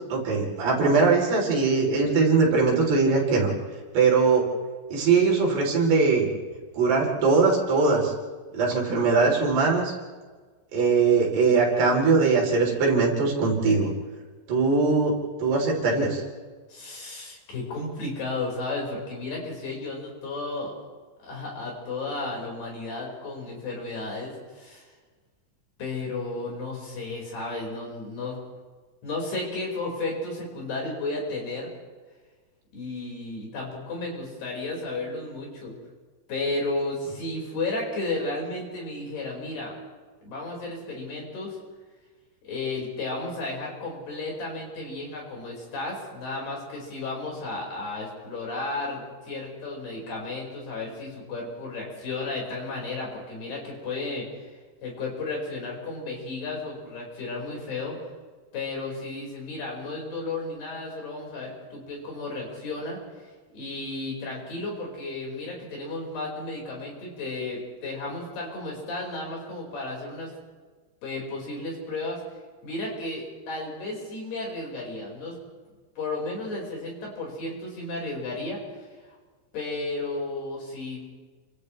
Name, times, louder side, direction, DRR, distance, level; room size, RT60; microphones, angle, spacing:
voice 1, 0.1-3.5 3.9-4.5 4.9-6.3 6.7-8.1 8.5-10.0 10.7-13.9 14.5-15.1 15.4-16.2, right 4 dB, 60° right, -2 dB, 5.7 m, -21 dB
voice 2, 16.7-20.7 21.2-24.8 25.8-28.4 29.0-31.7 32.7-35.8 36.3-39.8 40.2-41.6 42.4-54.3 54.8-58.0 58.5-63.3 63.5-70.3 71.0-72.2 72.6-75.4 76.0-78.6 79.5-81.1, left 2 dB, 55° left, -2 dB, 7.2 m, -33 dB
30.0 x 25.5 x 3.4 m, 1.4 s
omnidirectional pair, 5.4 m